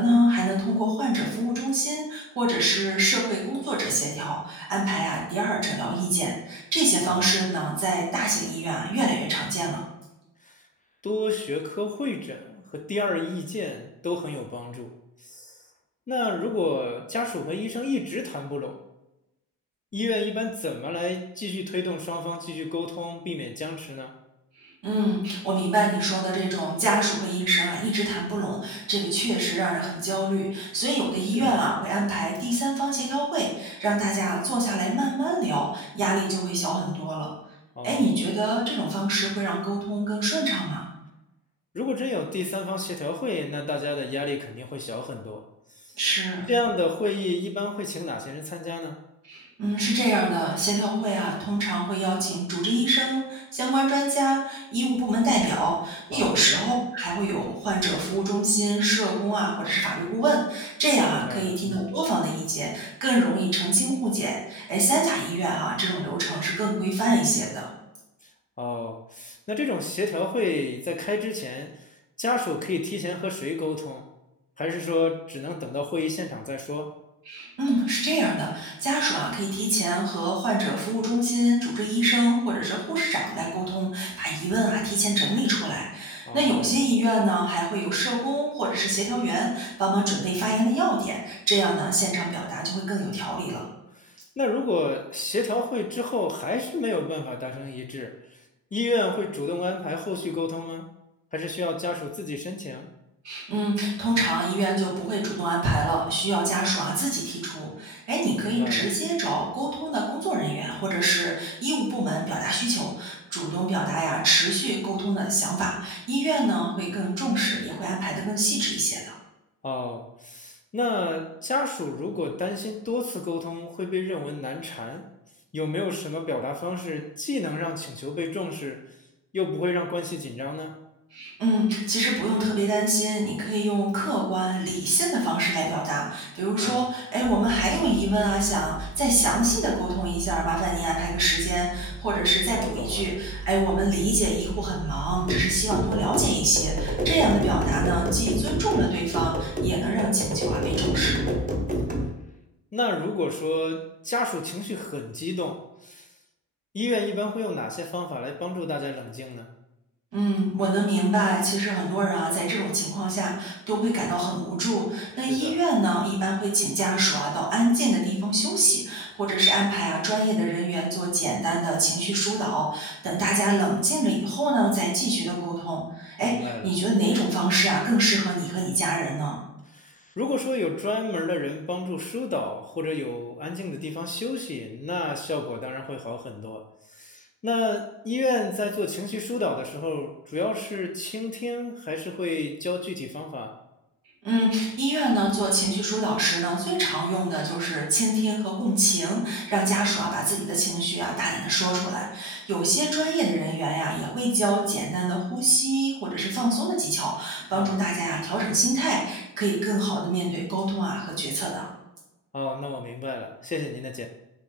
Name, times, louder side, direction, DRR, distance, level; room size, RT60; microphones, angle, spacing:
voice 1, 0.0-9.8 24.6-37.3 37.8-40.8 46.0-46.5 49.3-67.7 77.3-93.7 103.2-119.1 131.1-151.2 160.1-179.4 194.2-211.7, right 1 dB, 80° right, -6 dB, 1.5 m, -25 dB
voice 2, 11.0-14.9 15.2-15.6 16.1-18.7 19.9-24.1 31.2-31.6 37.8-38.1 41.7-45.4 45.8-45.9 46.5-48.9 56.1-56.4 61.3-61.6 68.2-68.3 68.6-74.0 74.6-76.9 86.3-86.7 93.9-98.4 98.7-100.8 101.3-102.9 108.4-108.9 119.6-125.0 125.5-128.8 129.3-130.7 136.6-136.9 142.5-143.1 152.7-156.1 156.7-159.5 165.3-165.6 176.2-176.7 179.7-186.6 186.9-193.5 207.5-207.8 212.3-214.1, left 2 dB, 20° left, 4 dB, 0.3 m, -30 dB
sound 1, 137.2-149.9, right 4 dB, 55° right, 0.7 m, -36 dB
sound 2, 145.3-152.1, equal, 20° right, 0.7 m, -27 dB
3.6 x 2.5 x 3.1 m, 0.92 s
supercardioid pair, 50°, 43 cm